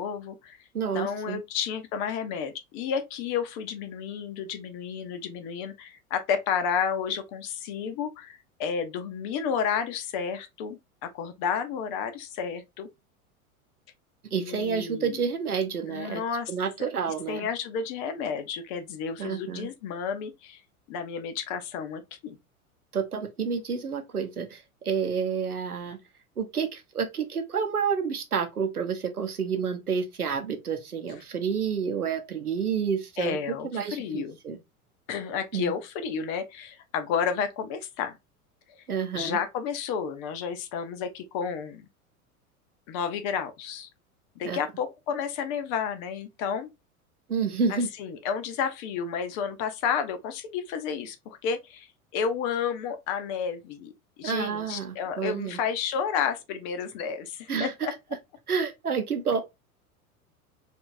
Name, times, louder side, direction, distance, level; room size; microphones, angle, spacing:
voice 1, 0.0-0.6 0.9-12.9 14.4-15.2 15.9-16.5 17.3-20.6 20.9-22.4 33.2-34.4 35.1-38.1 38.7-38.8 39.1-41.8 42.9-43.9 44.4-46.7 47.7-51.9 52.1-53.9 54.2-57.7, left 7 dB, 35° left, 0.7 m, -31 dB
voice 2, 0.7-1.4 14.3-16.2 16.5-17.5 19.2-19.7 22.9-26.0 26.4-33.4 33.7-34.6 35.5-35.7 38.9-39.4 44.4-44.6 47.3-47.9 54.2-55.6 57.5-57.7 58.5-59.4, right 6 dB, 80° right, 0.9 m, -29 dB
4.5 x 2.7 x 2.5 m
figure-of-eight pair, 85°, 44 cm